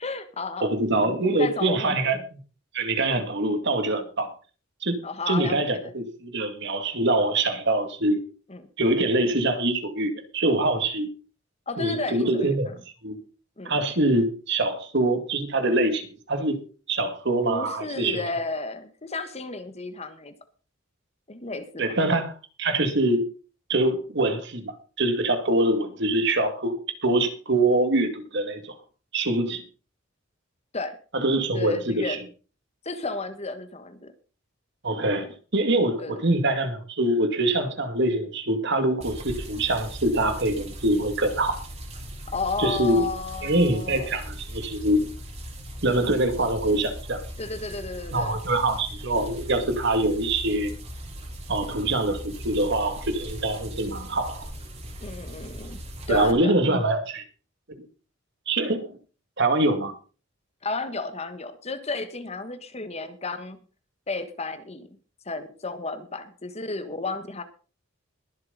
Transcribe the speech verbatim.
好好，我不知道，因为因为我发现你刚对你刚才很投入，但我觉得很棒。就就你刚才讲这个诗的描述，让我想到的是，嗯，有一点类似像《伊索寓言》，所以我好奇，哦对对对，你读的这本书，它是小说，就是它的类型，它是小说吗？不是耶，是像心灵鸡汤那种，哎，类似。对，但它它就是就是文字嘛，就是比较多的文字，就是需要多多多阅读的那种书籍。对，它都是纯文字的书。是纯文字的，是纯文字的。OK， 因为因为我我听你大家描述，我觉得像这样类型的书，它如果是图像式搭配文字会更好。哦。就是因为你在讲的时候，其实人们对那个画面会有想象。对对对对对对。那我就会好奇说，要是它有一些哦图像的辅助的话，我觉得应该会是蛮好的。嗯嗯嗯。对啊，我觉得这本书还蛮有趣的。所以台湾有吗？台湾有，台湾有，就是最近好像是去年刚被翻译成中文版，只是我忘记它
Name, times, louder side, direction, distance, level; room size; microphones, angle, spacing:
voice 1, 0.0-0.7 1.2-2.1 5.0-5.9 8.5-8.7 11.7-12.7 13.6-13.8 17.4-20.3 21.3-21.9 30.7-31.0 31.5-32.2 32.8-34.1 36.0-36.2 42.3-44.1 47.4-48.4 55.0-55.8 56.1-56.6 60.6-63.6 64.1-64.9 65.2-67.4, left 3 dB, 35° left, 1.4 m, -33 dB
voice 2, 0.6-2.4 2.7-4.3 4.8-5.0 5.3-8.2 8.8-11.1 11.8-12.7 13.0-13.2 13.6-16.6 16.9-18.2 21.8-22.3 22.6-23.3 23.7-26.8 27.0-28.7 29.1-29.6 31.1-32.2 34.8-41.6 42.6-43.0 43.4-45.1 45.8-47.2 48.1-50.7 51.5-54.5 56.1-57.2 57.7-57.8 58.5-59.0 59.4-59.9, right 2 dB, 60° right, 2.4 m, -24 dB
sound 1, 39.0-56.3, equal, 35° right, 3.5 m, -39 dB
21.5 x 7.7 x 4.0 m
head